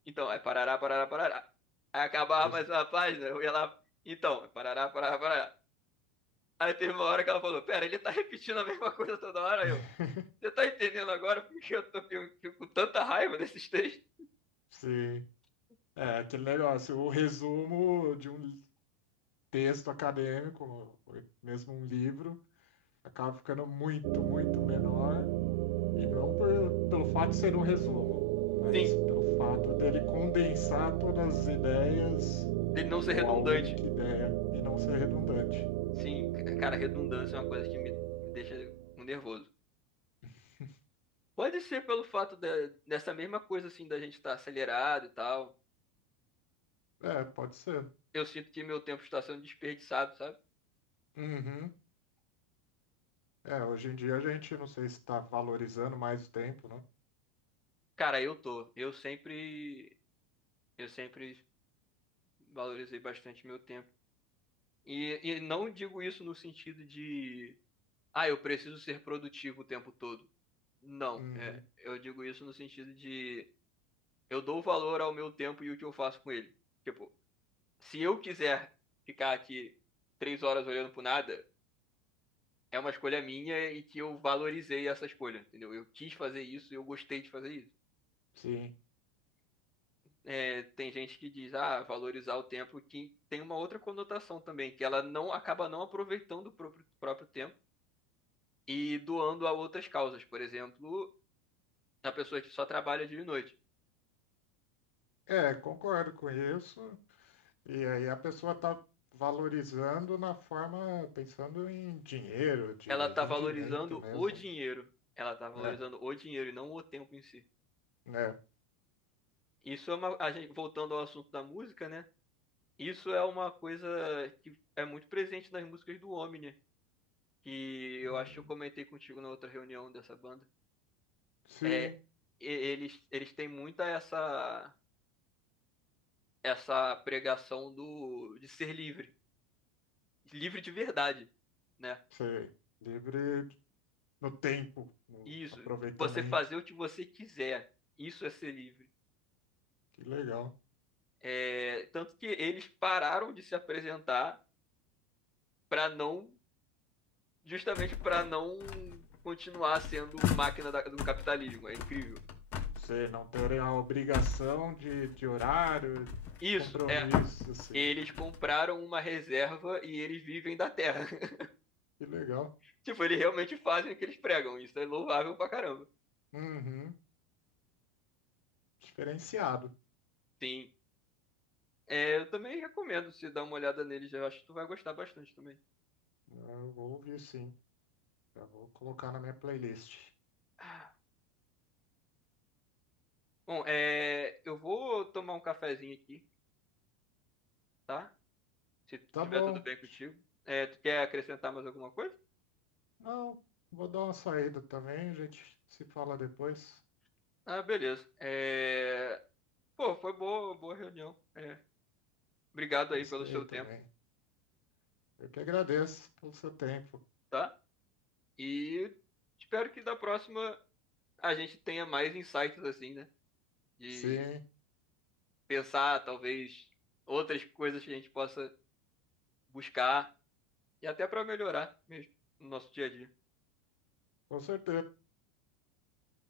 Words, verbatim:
Então, é parará, parará, parará. Aí acabava mais uma página, eu ia lá. Então, é parará, parará, parará. Aí teve uma hora que ela falou, pera, ele tá repetindo a mesma coisa toda hora, eu. Você tá entendendo agora porque eu tô eu fico com tanta raiva desses textos? Sim. É, aquele negócio, o resumo de um texto acadêmico, ou mesmo um livro, acaba ficando muito, muito menor. E não por, pelo fato de ser um resumo, mas Sim. pelo fato dele condensar todas as ideias. Dele não ser redundante. Ideia, e não ser redundante. Sim, cara, redundância é uma coisa que me deixa nervoso. Pode ser pelo fato de, dessa mesma coisa, assim, da gente estar acelerado e tal. É, pode ser. Eu sinto que meu tempo está sendo desperdiçado, sabe? Uhum. É, hoje em dia a gente, não sei se está valorizando mais o tempo, né? Cara, eu tô. Eu sempre... Eu sempre valorizei bastante meu tempo. E, e não digo isso no sentido de... Ah, eu preciso ser produtivo o tempo todo. Não, uhum. é, eu digo isso no sentido de... Eu dou valor ao meu tempo e o que eu faço com ele. Tipo, se eu quiser ficar aqui três horas olhando pro nada, é uma escolha minha e que eu valorizei essa escolha, entendeu? Eu quis fazer isso e eu gostei de fazer isso. Sim. É, tem gente que diz, ah, valorizar o tempo, que tem uma outra conotação também, que ela não acaba não aproveitando o próprio, próprio tempo e doando a outras causas. Por exemplo, a pessoa que só trabalha dia e noite. É, concordo com isso. E aí a pessoa tá valorizando na forma, pensando em dinheiro. De ela tá valorizando o dinheiro. Ela tá valorizando é. o dinheiro e não o tempo em si. É. Isso é uma... A gente, voltando ao assunto da música, né? Isso é uma coisa que é muito presente nas músicas do Omni. Que eu acho que eu comentei contigo na outra reunião dessa banda. Sim. É, eles, eles têm muita essa... essa pregação do, de ser livre. Livre de verdade, né? Sim, livre no tempo. No Isso, você fazer o que você quiser. Isso é ser livre. Que legal. É, tanto que eles pararam de se apresentar para não... justamente para não continuar sendo máquina da, do capitalismo. É incrível. Você não ter a obrigação de, de horário. Isso, é. Assim. Eles compraram uma reserva e eles vivem da terra. Que legal. Tipo, eles realmente fazem o que eles pregam. Isso é louvável pra caramba. Uhum. Diferenciado. Sim. É, eu também recomendo se dar uma olhada neles. Eu acho que tu vai gostar bastante também. Eu vou ouvir, sim. Já vou colocar na minha playlist. Ah. Bom, é, eu vou tomar um cafezinho aqui, tá? Se tá tiver bom. Tudo bem contigo. É, tu quer acrescentar mais alguma coisa? Não, vou dar uma saída também, a gente se fala depois. Ah, beleza. É... Pô, foi boa, boa reunião. É. Obrigado aí pelo seu também. tempo. Eu que agradeço pelo seu tempo. Tá? E espero que da próxima a gente tenha mais insights assim, né? De Sim. pensar, talvez, outras coisas que a gente possa buscar e até para melhorar mesmo no nosso dia a dia. Com certeza.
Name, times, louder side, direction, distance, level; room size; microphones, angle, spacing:
voice 1, 0.2-1.4 1.9-3.7 4.1-5.5 6.6-9.8 10.4-14.0 28.7-28.9 32.7-33.6 36.0-38.0 38.2-38.7 39.0-39.4 41.4-45.5 48.1-50.3 58.0-59.9 60.8-61.3 62.5-63.8 64.9-67.5 68.1-70.2 70.8-73.4 74.3-76.5 77.0-77.1 77.8-78.7 79.2-79.7 80.2-81.4 82.7-87.6 90.2-92.7 92.9-96.7 97.0-97.5 98.7-101.1 102.0-103.4 112.9-114.8 115.2-117.4 119.7-122.0 122.8-124.3 124.8-126.5 127.5-130.4 131.6-131.9 132.4-134.7 136.4-139.1 140.3-141.2 141.8-142.0 145.3-145.7 146.0-147.6 148.0-148.7 151.2-154.4 155.7-156.3 157.5-159.0 159.2-162.2 166.4-167.1 167.7-171.5 172.9-175.8 180.4-180.7 181.9-185.5 190.6-190.9 193.5-196.2 197.9-198.1 199.3-200.1 200.5-202.1 207.5-209.2 209.8-211.6 212.5-213.6 217.3-217.5 218.4-218.9 219.5-220.6 221.2-223.0 223.8-224.2 225.5-226.6 227.1-228.5 229.5-230.1 230.8-232.0 232.4-233.1, left 3 dB, 5° left, 0.8 m, -36 dB
voice 2, 9.6-10.1 14.7-15.2 16.0-18.6 19.5-22.4 23.2-25.3 26.0-28.2 28.5-28.8 29.1-32.4 33.1-33.7 34.0-35.6 47.0-47.9 51.2-51.7 53.4-56.8 71.2-71.6 88.4-88.7 105.3-107.0 107.7-108.8 109.2-114.4 115.6-115.7 118.1-118.3 128.1-128.5 131.5-131.9 142.2-142.5 142.8-143.5 144.2-145.3 145.7-146.3 150.0-150.5 162.8-166.1 166.6-167.8 172.0-172.5 176.3-176.9 178.8-179.7 186.3-187.5 188.4-190.1 199.1-199.6 199.9-200.0 203.0-203.3 203.7-205.5 206.0-206.8 212.9-213.8 215.2-216.8 223.9-224.4 234.3-234.8, left 10 dB, 90° left, 1.7 m, -35 dB
sound 1, 24.0-39.0, right 19 dB, 55° right, 0.4 m, -33 dB
sound 2, 157.7-158.3 158.6-159.2 159.5-168.5, left 6 dB, 35° left, 1.1 m, -37 dB
14.0 x 5.5 x 2.8 m
supercardioid pair, 155°, 7 cm